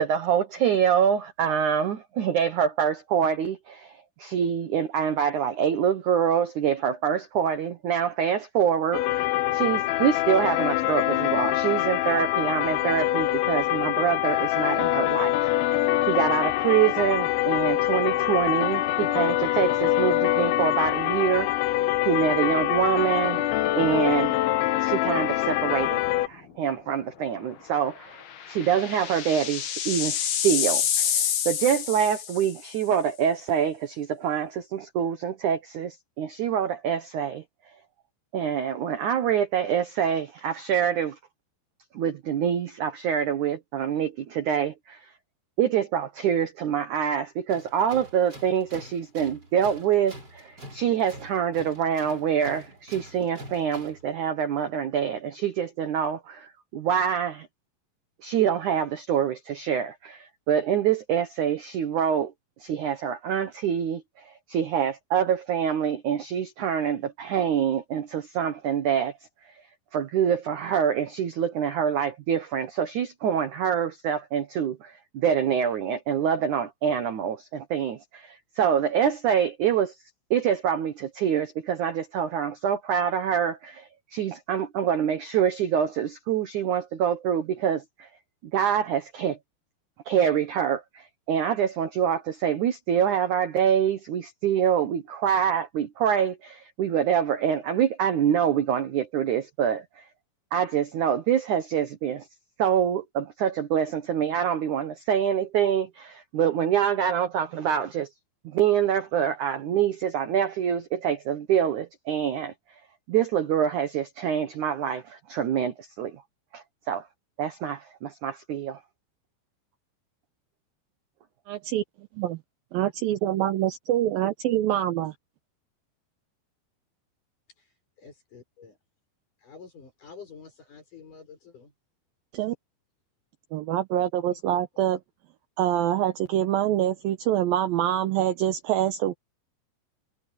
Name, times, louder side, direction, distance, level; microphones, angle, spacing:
voice 1, 0.0-3.9 4.2-21.7 22.1-23.5 23.8-24.4 24.8-28.2 28.5-37.4 38.3-41.2 41.9-45.0 45.6-57.5 58.2-62.3 62.6-69.1 69.9-79.9 80.3-88.1 88.5-89.4 90.1-100.0 100.5-102.3 102.6-108.1 108.5-112.5 113.1-116.2 116.5-117.0 117.4-118.8, right 8 dB, 70° right, 1.9 m, -25 dB
sound 1, 8.9-26.3, left 14 dB, 85° left, 3.4 m, -24 dB
sound 2, 25.8-26.1 26.5-26.6 28.0-32.7, left 9 dB, 60° left, 3.7 m, -28 dB
Tools, 47.5-54.1, equal, 20° right, 7.5 m, -46 dB
voice 2, 121.5-121.8 122.2-122.4 122.7-125.1 132.3-132.5 133.5-135.0 135.6-139.1, right 12 dB, 85° right, 2.1 m, -25 dB
voice 3, 128.0-128.8 129.4-131.7 134.3-134.4, left 5 dB, 45° left, 7.9 m, -48 dB
omnidirectional pair, 5.2 m